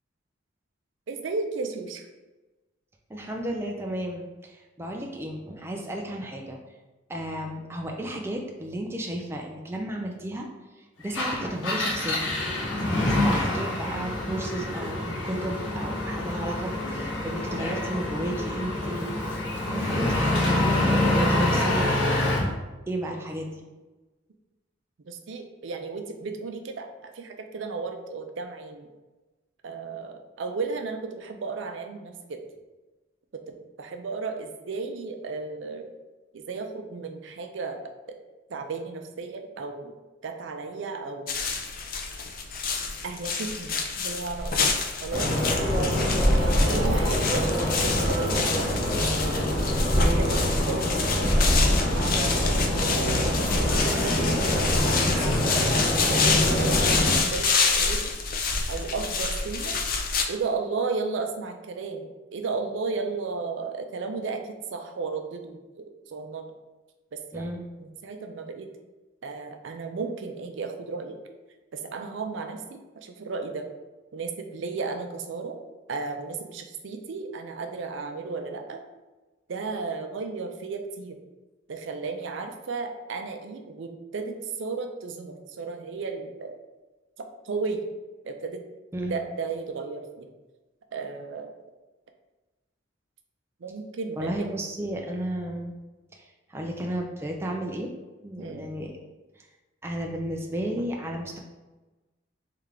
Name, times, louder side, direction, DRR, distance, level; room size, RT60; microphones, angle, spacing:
voice 1, 1.1-2.1 5.7-5.9 23.0-23.3 25.1-28.9 29.6-32.4 33.5-35.9 36.3-37.8 38.5-39.9 40.2-41.4 43.0-45.3 46.0-46.4 46.7-47.5 47.8-49.0 49.9-50.4 50.7-51.4 51.9-52.5 52.8-58.1 58.7-59.8 60.3-66.5 67.1-67.4 67.8-68.7 69.2-71.2 71.7-73.7 74.1-75.5 75.9-78.8 79.5-81.2 81.7-86.5 87.4-87.8 88.2-88.6 89.1-90.3 90.9-91.5 93.6-94.5 98.4-98.7, right 4 dB, 70° right, 4 dB, 0.5 m, -34 dB
voice 2, 3.1-6.6 7.1-10.5 10.8-12.3 12.8-22.4 22.9-23.6 50.0-50.3 67.3-67.6 88.9-89.2 94.1-95.7 96.1-97.9 98.2-98.9 99.4-99.5 99.8-101.4, right 1 dB, 10° right, 0 dB, 0.4 m, -33 dB
Engine, 11.0-22.5, left 1 dB, 70° left, 1.0 m, -26 dB
sound 1, 41.3-60.2, left 4 dB, 45° left, 0.4 m, -28 dB
sound 2, 45.1-57.2, equal, 5° left, 1.2 m, -24 dB
3.5 x 3.2 x 3.6 m, 1.1 s
head